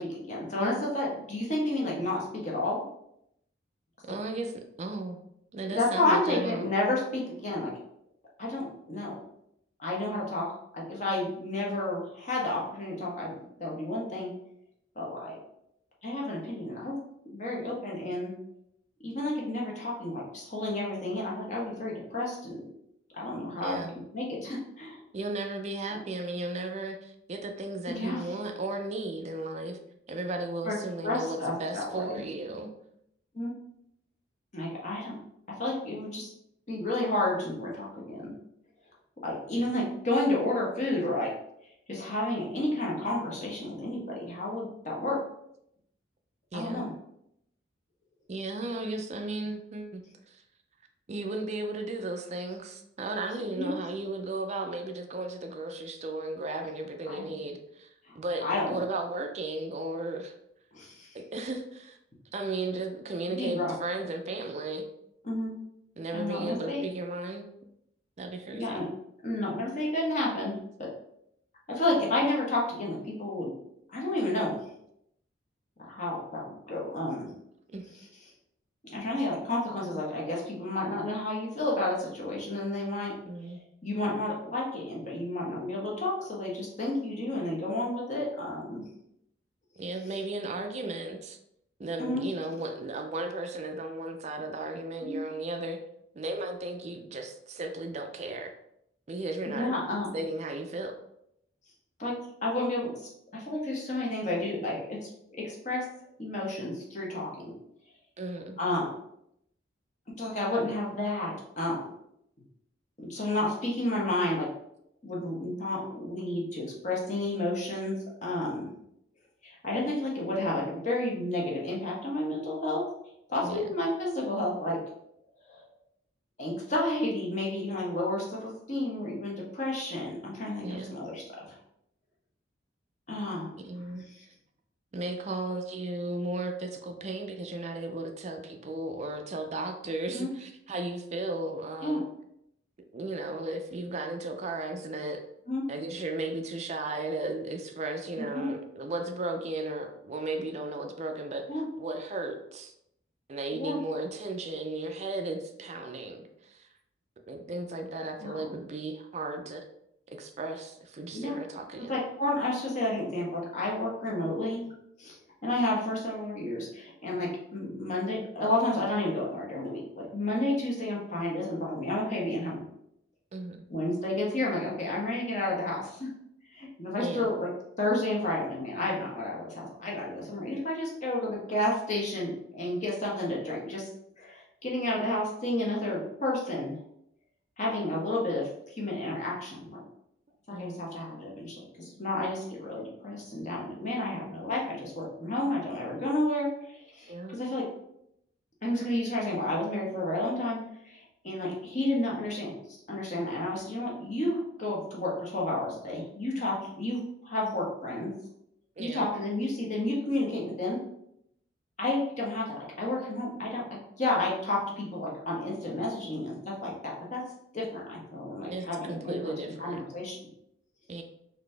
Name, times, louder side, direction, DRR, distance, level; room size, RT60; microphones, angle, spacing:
voice 1, 0.0-2.8 5.7-7.7 8.4-9.2 9.8-10.5 10.7-14.3 15.0-15.4 16.0-17.0 17.3-18.3 19.0-22.6 23.1-25.0 27.9-28.2 30.6-30.8 31.0-32.2 33.3-33.5 34.5-35.2 35.6-36.3 36.7-38.3 39.2-41.3 41.9-45.2 46.5-46.9 53.6-53.7 57.1-57.2 58.4-58.8 60.7-61.1 63.3-63.7 65.2-65.5 66.1-66.8 68.5-68.9 69.2-70.9 71.7-73.5 73.9-74.6 75.9-77.3 78.8-83.1 83.8-88.8 92.0-92.2 95.1-95.2 99.5-100.1 102.0-102.1 102.4-105.1 105.4-105.8 106.2-107.5 108.6-108.9 110.2-111.8 113.0-114.5 115.0-117.9 118.2-118.7 119.4-122.8 123.3-124.8 126.4-131.6 133.1-134.2 140.1-140.3 141.8-142.0 145.5-145.6 148.2-148.5 151.5-151.6 153.6-153.8 158.2-158.5 161.1-161.4 161.9-164.6 165.0-172.6 173.7-176.1 176.5-177.5 177.8-183.9 184.2-186.8 187.6-189.8 190.5-197.7 198.6-200.6 200.8-202.5 202.9-208.1 208.8-210.8 211.8-213.6 214.0-217.2 217.5-220.2, left 1 dB, 40° left, -3 dB, 1.0 m, -31 dB
voice 2, 4.0-5.2 5.5-6.7 23.6-23.9 25.1-29.8 30.1-32.7 46.5-46.8 48.3-50.4 51.1-57.9 58.1-60.3 61.1-62.0 62.3-64.9 66.0-67.5 68.2-68.8 77.7-77.8 83.3-83.6 89.8-91.4 91.8-95.8 96.1-98.5 99.1-99.7 100.1-101.0 108.2-108.6 123.4-123.7 130.6-131.1 133.6-134.0 134.9-142.0 142.9-145.2 145.7-151.4 151.8-152.7 153.3-156.7 157.3-159.6 160.1-162.0 173.3-173.6 177.0-177.3 190.5-190.8 197.1-197.4 208.8-209.1 218.4-219.8 220.9-221.0, right 2 dB, 35° right, 5 dB, 0.4 m, -35 dB
4.0 x 2.7 x 3.2 m, 0.75 s
head